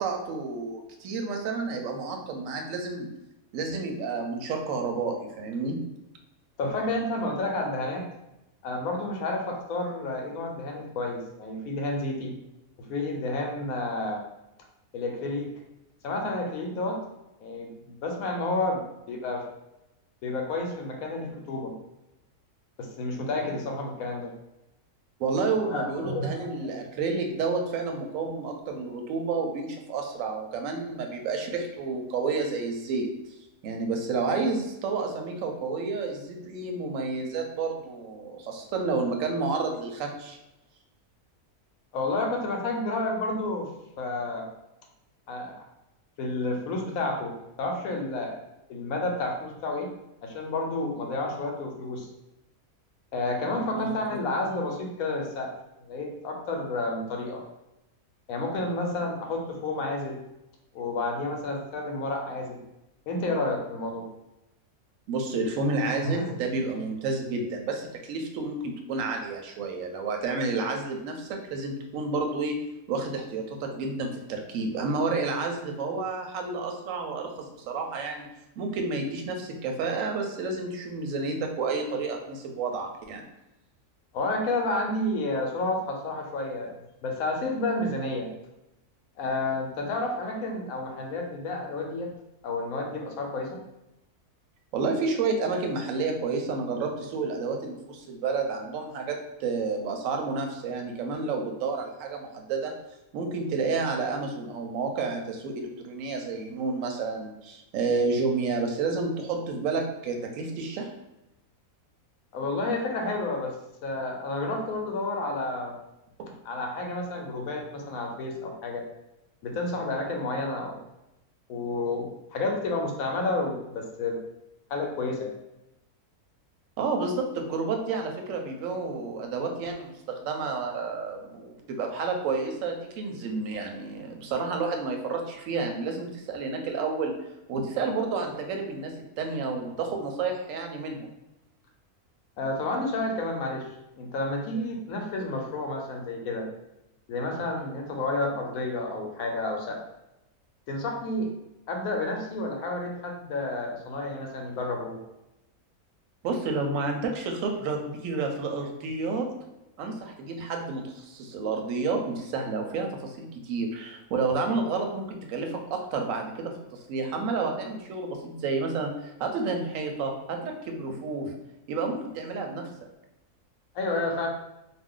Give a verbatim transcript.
قطعته كتير مثلا هيبقى معقد معاك، لازم لازم يبقى منشار كهربائي، فاهمني؟ طب فاكر انت لما قلت لك على الدهانات، انا برضو مش عارف اختار ايه نوع الدهان كويس. يعني في دهان زيتي وفي دهان آه، الكليريك. سمعت عن الكليريك دوت، يعني بسمع ان هو بيبقى بيبقى كويس في المكان اللي فيه رطوبة، بس مش متأكد الصراحة من الكلام ده. والله هما بيقولوا الدهان الاكريليك دوت فعلا مقاوم اكتر للرطوبه وبينشف اسرع، وكمان ما بيبقاش ريحته قويه زي الزيت يعني. بس لو عايز طبقه سميكه وقويه، الزيت ليه مميزات برضو، خاصه لو المكان معرض للخدش. والله كنت محتاج رأيك برضو في آه، في الفلوس بتاعته. متعرفش ال- المدى بتاع الفلوس بتاعه ايه، عشان برضو ما ضيعش وقت وفلوس. آه كمان فكرت أعمل عزل بسيط كده للسقف، لقيت أكتر آه، من طريقة. يعني ممكن مثلا أحط فوم عازل، وبعديها مثلا أستخدم ورق عازل. أنت إيه رأيك في الموضوع؟ بص، الفوم العازل ده بيبقى ممتاز جدا، بس تكلفته ممكن تكون عاليه شويه. لو هتعمل العزل بنفسك لازم تكون برضو ايه واخد احتياطاتك جدا في التركيب. اما ورق العزل فهو حل اسرع وارخص بصراحه يعني. ممكن ما يديش نفس الكفاءه، بس لازم تشوف ميزانيتك واي طريقه تناسب وضعك يعني. هو أنا كده بقى عندي آه، صورة واضحة الصراحة شوية، بس على سيرة بقى الميزانية. آه، أنت تعرف أماكن أو محلات بتبيع الأدوات ديت أو المواد دي بأسعار كويسة؟ والله في شوية أماكن محلية كويسة. أنا جربت سوق الأدوات اللي في وسط البلد، عندهم حاجات آه، بأسعار منافسة يعني. كمان لو بتدور على حاجة محددة ممكن تلاقيها على أمازون أو مواقع تسويق إلكترونية زي نون مثلا، آه، جوميا. بس لازم تحط في بالك تكلفة الشحن. والله هي فكرة حلوة، بس آه، أنا جربت برضه أدور على على حاجة مثلا جروبات مثلا على الفيس أو حاجة بتنصح بأماكن معينة، وحاجات بتبقى مستعملة بس حالة كويسة. اه بالظبط، الجروبات دي على فكرة بيبيعوا أدوات يعني مستخدمة، آه، وبتبقى بحالة كويسة. دي كنز يعني، بصراحة الواحد ما يفرطش فيها يعني. لازم تسأل هناك الأول، وتسأل برضه عن تجارب الناس التانية وتاخد نصايح يعني منهم. آه، طب عندي سؤال كمان معلش. أنت لما تيجي تنفذ مشروع مثلا زي كده، زي مثلا إن أنت تغير أرضية أو حاجة أو سقف، تنصحني أبدأ بنفسي ولا أحاول أجيب حد آه، صنايعي مثلا يجربه؟ بص، لو ما عندكش خبرة كبيرة في الأرضيات أنصح تجيب حد متخصص. الأرضيات مش سهلة وفيها تفاصيل كتير، ولو اتعملت غلط ممكن تكلفك أكتر بعد كده في التصليح. أما لو هتعمل شغل بسيط زي مثلا هتدهن حيطة، هتركب رفوف، يبقى ممكن تعملها بنفسك. أيوه أيوه فعلا.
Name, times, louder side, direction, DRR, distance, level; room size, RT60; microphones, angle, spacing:
voice 1, 0.0-3.1 3.5-5.8 25.2-33.1 33.6-40.4 53.7-53.9 65.1-72.6 72.9-78.3 78.6-83.2 94.7-102.7 103.1-110.9 126.8-137.1 137.5-141.1 156.2-159.3 159.8-171.3 171.7-172.7, right 4 dB, 70° right, 3 dB, 0.9 m, -30 dB
voice 2, 6.6-8.1 8.6-12.4 12.8-14.2 14.9-15.5 16.0-17.0 17.4-19.5 20.2-21.7 22.8-24.3 25.6-26.7 41.9-44.5 45.3-45.6 46.2-48.4 48.7-49.9 50.2-52.1 53.1-55.5 55.8-57.4 58.3-60.2 60.7-62.6 63.1-64.1 65.9-66.3 84.1-86.7 87.0-88.3 89.2-92.1 92.4-93.6 112.3-113.6 113.8-115.8 116.4-118.9 119.4-120.8 121.5-124.2 124.7-125.3 142.4-143.7 144.0-146.5 147.1-149.8 150.7-151.3 151.7-155.0 173.7-174.3, left 2 dB, 75° left, 2 dB, 1.0 m, -30 dB
2.5 x 2.2 x 3.6 m, 0.93 s
omnidirectional pair, 1.6 m